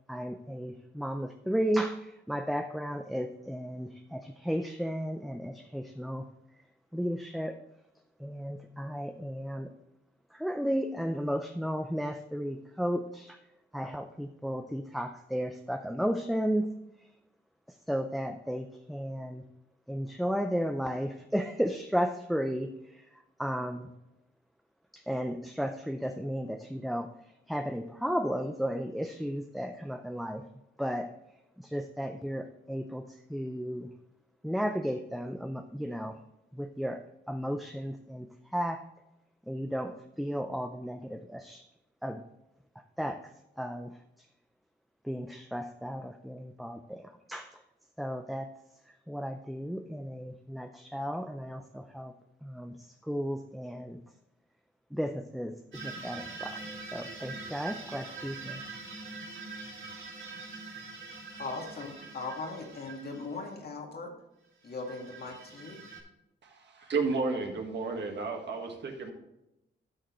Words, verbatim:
I'm a mom of three. My background is in education and educational leadership, and I am currently an emotional mastery coach. I help people detox their stuck emotions so that they can enjoy their life stress-free. Um, and stress-free doesn't mean that you don't have any problems or any issues that come up in life, but just that you're able to navigate them, you know, with your emotions intact, and you don't feel all the negative effects of being stressed out or feeling bogged down. So that's what I do in a nutshell, and I also help um, schools and businesses with that as well. So thanks, guys. Glad to be here. Awesome. All right. And good morning, Albert. Yielding the mic to you. Good morning. Good morning. I, I was thinking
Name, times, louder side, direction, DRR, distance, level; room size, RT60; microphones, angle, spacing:
voice 1, 0.1-6.3 6.9-7.6 8.2-9.7 10.3-13.4 13.7-16.7 17.0-17.1 17.7-19.4 19.9-23.9 24.9-30.5 30.8-31.1 31.6-33.9 34.4-36.2 36.5-38.9 39.5-41.7 42.0-42.2 43.0-44.3 45.0-47.6 48.0-48.5 48.9-52.2 52.4-54.0 54.9-56.6 56.9-58.7, equal, ahead, 6 dB, 0.4 m, -34 dB
sound 1, 55.7-63.5 64.6-66.0, right 4 dB, 85° right, 2.9 m, -43 dB
voice 2, 61.4-64.1 64.6-65.9, left 3 dB, 55° left, 1 dB, 2.1 m, -39 dB
voice 3, 66.4-69.1, right 4 dB, 65° right, 3 dB, 1.7 m, -32 dB
12.5 x 6.5 x 3.1 m, 0.89 s
wide cardioid pair, 115°, 20 cm